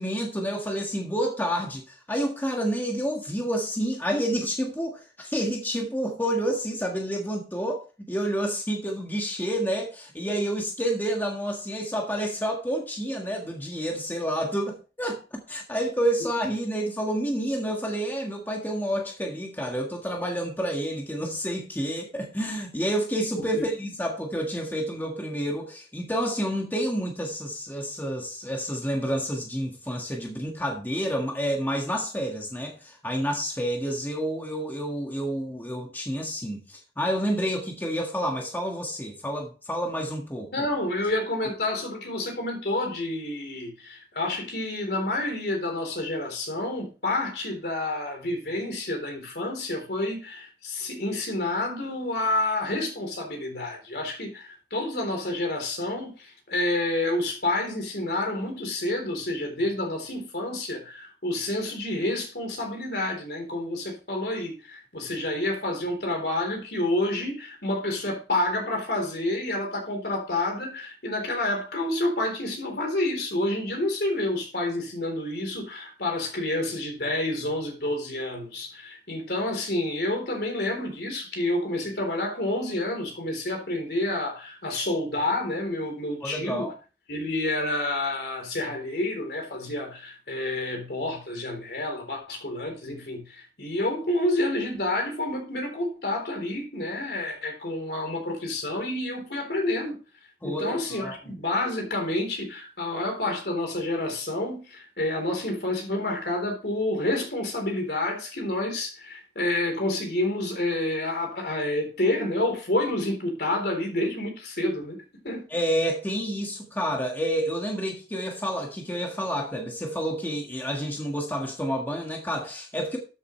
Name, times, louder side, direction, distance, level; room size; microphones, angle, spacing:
voice 1, 0.0-15.2 15.5-40.5 86.2-86.7 100.4-101.2 115.5-123.0, equal, 10° left, 1.7 m, -29 dB
voice 2, 40.5-86.7 87.1-100.0 100.4-115.0 115.2-115.5, left 1 dB, 60° left, 3.8 m, -29 dB
13.0 x 8.1 x 3.2 m
head